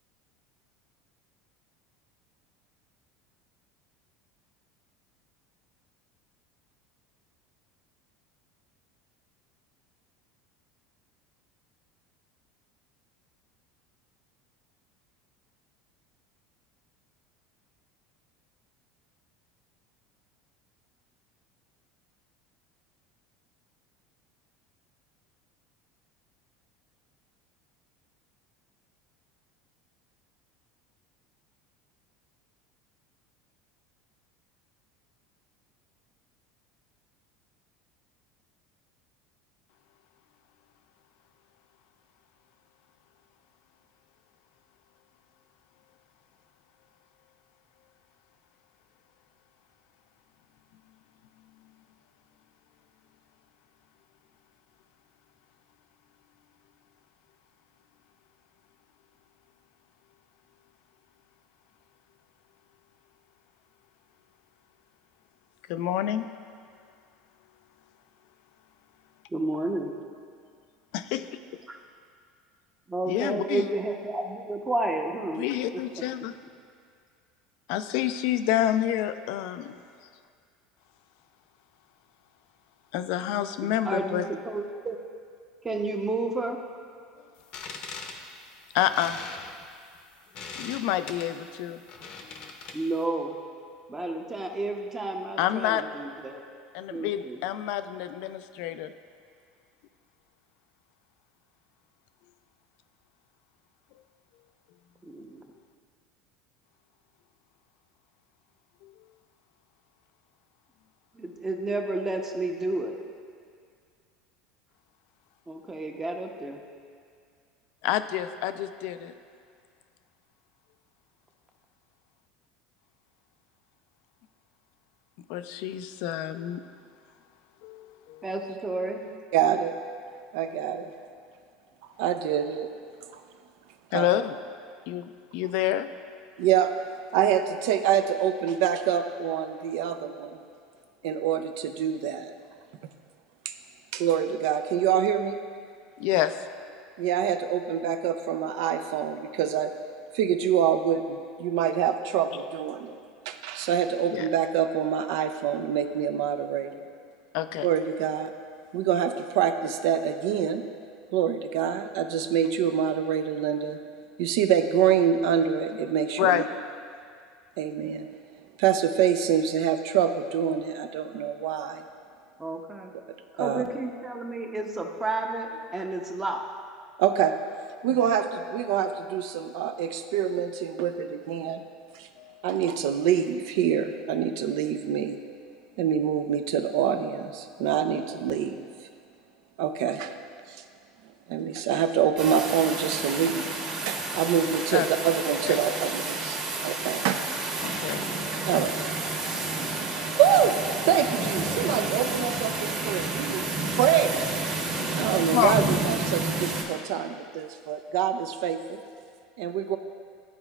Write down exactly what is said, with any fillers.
Good morning. Good morning. Okay, yeah, we, we quiet, huh? We hear each other. I see she's down here um, as a house member. Are but you supposed to, can you move her? Uh-uh. You might be able to. No. By the time, every time I I'm not an mm-hmm. I'm not an administrator. It, it never lets me do it. Okay, it got up there. I just I just did it. But she's um Pastor Tori. Got it. I got it. I did it. Hello? Um, you you there? Yeah. I had to take I had to open back up on the other one in order to do that. Glory to God. Can you all hear me? Yes. Yeah, I had to open back up from my iPhone because I figured you all would you might have trouble doing it. So I had to open yeah. back up on my iPhone to make me a moderator. Okay. Glory to God. We're going to have to practice that again. Glory to God. I just made you a moderator, Linda. You see that green under it? It makes you. Right. Amen. Pastor Faith seems to have trouble doing it. I don't know why. Okay. Uh, oh, they keep telling me it's a private and it's locked. Okay. We're going to have to, we're going to have to do some uh, experimenting with it again. I need to leave here. I need to leave me. Let me move me to the audience. Now I need to leave. Okay. Let me see. I have to open my phone just to leave. I'll move me to the other one to the audience. Okay. All right. Woo! Thank you, Jesus. Somebody open us up this prayer. Pray. I don't know why we have such a difficult time with this, but God is faithful. And we're going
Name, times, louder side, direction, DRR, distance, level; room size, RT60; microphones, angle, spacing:
voice 1, 65.7-66.3 70.9-71.2 73.1-73.6 75.4-76.3 77.7-79.7 82.9-84.3 88.7-89.2 90.6-91.8 95.4-95.8 96.7-98.9 108.8-108.9 117.8-119.1 125.3-126.6 127.6-128.2 130.4-130.6 133.9-134.4 134.9-135.9 146.0-146.3 154.1-154.3 157.3-157.7 166.2-166.5 182.2-182.5 194.7-194.9 195.4-195.6 197.6-198.0 205.3-205.6, left 12 dB, 70° left, 11 dB, 0.3 m, -28 dB
voice 2, 69.3-69.9 72.9-75.4 75.7-75.8 83.6-85.0 85.6-86.6 92.7-93.4 93.9-96.4 96.9-97.4 105.0-105.5 111.1-112.9 115.5-116.6 128.2-129.0 172.4-172.9 173.4-176.4, right 2 dB, 15° right, 2 dB, 0.7 m, -31 dB
sound 1, 87.4-93.0, left 4 dB, 55° left, 0.7 m, -42 dB
voice 3, 129.3-129.7 130.3-130.9 132.0-132.7 133.9-134.2 136.4-136.7 137.1-140.4 141.0-142.3 143.9-145.4 147.0-149.7 150.1-153.0 153.3-156.7 157.6-158.3 158.7-160.6 161.1-163.8 164.2-166.4 167.6-168.1 168.6-171.8 173.4-173.6 177.0-177.3 177.8-181.6 181.9-182.1 182.4-185.2 185.8-188.6 189.6-190.2 190.5-190.6 191.3-197.2 198.5-198.8 200.2-204.2 204.9-208.8 209.4-209.8, right 9 dB, 75° right, 8 dB, 0.4 m, -26 dB
sound 2, 192.2-206.6, right 2 dB, 40° right, 1.4 m, -30 dB
11.5 x 4.3 x 2.3 m, 2.2 s
supercardioid pair, 100°, 2 cm